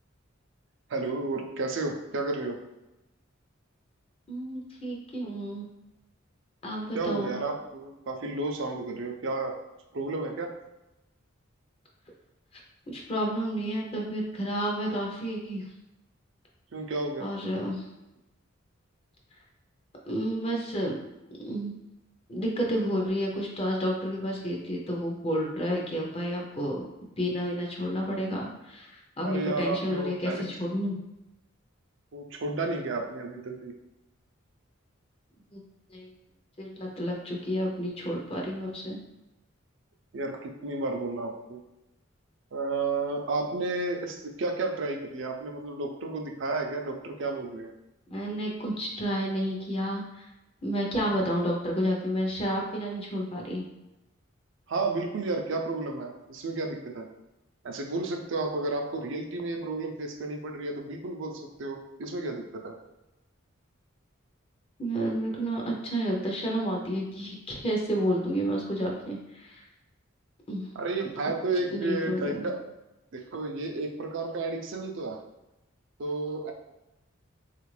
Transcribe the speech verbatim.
Hello. और कैसे हो, क्या कर रहे हो? हम्म, ठीक ही हूँ। आप क्या हुआ बताओ। यार, आप काफी लो साउंड कर रहे हो, क्या प्रॉब्लम है क्या? कुछ प्रॉब्लम नहीं है, तबीयत खराब है काफी की। क्यों, क्या हो गया? और अम, बस अम, दिक्कतें हो रही है कुछ, तो आज डॉक्टर के पास गई थी तो वो बोल रहा है कि अब भाई आपको पीना वीना छोड़ना पड़ेगा। अब मेरे अरे को यार, टेंशन हो आपने रही वो है कैसे मैनेज छोड़ूं। वो छोड़ा नहीं क्या आपने अभी तक भी? नहीं, मुझे लत लग चुकी है, अब नहीं छोड़ पा रही मैं उसे। यार कितनी बार बोलना आपको। अ, आपने क्या क्या ट्राई कर लिया आपने, मतलब डॉक्टर को दिखाया है क्या? डॉक्टर क्या बोल रहे हैं? मैंने कुछ ट्राई नहीं किया। मैं क्या बताऊं डॉक्टर को जाके, मैं शराब पीना नहीं छोड़ पा रही। हाँ बिल्कुल यार, क्या प्रॉब्लम है? इसमें क्या दिक्कत है? ऐसे बोल सकते हो आप, अगर आपको रियलिटी में ये प्रॉब्लम फेस करनी पड़ रही है तो बिल्कुल बोल सकते हो। इसमें क्या दिक्कत है? मैं मेरे को ना अच्छा नहीं लगता, शर्म आती है कि कैसे बोल दूंगी मैं उसको जाके। अरे ये है तो कुछ एक नहीं टाइप का, देखो ये एक प्रकार का एडिक्शन ही तो है। तो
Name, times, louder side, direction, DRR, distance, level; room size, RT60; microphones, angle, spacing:
voice 1, 0.9-2.6 6.9-9.6 9.9-10.5 16.7-17.3 29.2-30.7 32.1-33.7 40.1-41.6 42.5-47.7 50.9-51.1 54.7-57.1 57.6-62.8 70.8-72.6 73.1-75.2 76.0-76.5, right 3 dB, 65° right, 3 dB, 0.5 m, -32 dB
voice 2, 4.3-5.7 6.6-7.4 12.5-12.6 12.9-15.7 17.2-17.9 20.1-21.0 21.4-21.8 22.3-26.9 27.2-31.0 35.5-35.6 35.9-36.1 36.6-39.0 48.1-50.3 50.6-53.6 64.8-69.6 70.5-70.7 71.7-72.5, equal, 30° left, -1 dB, 0.6 m, -30 dB
3.3 x 2.4 x 3.2 m, 0.97 s
head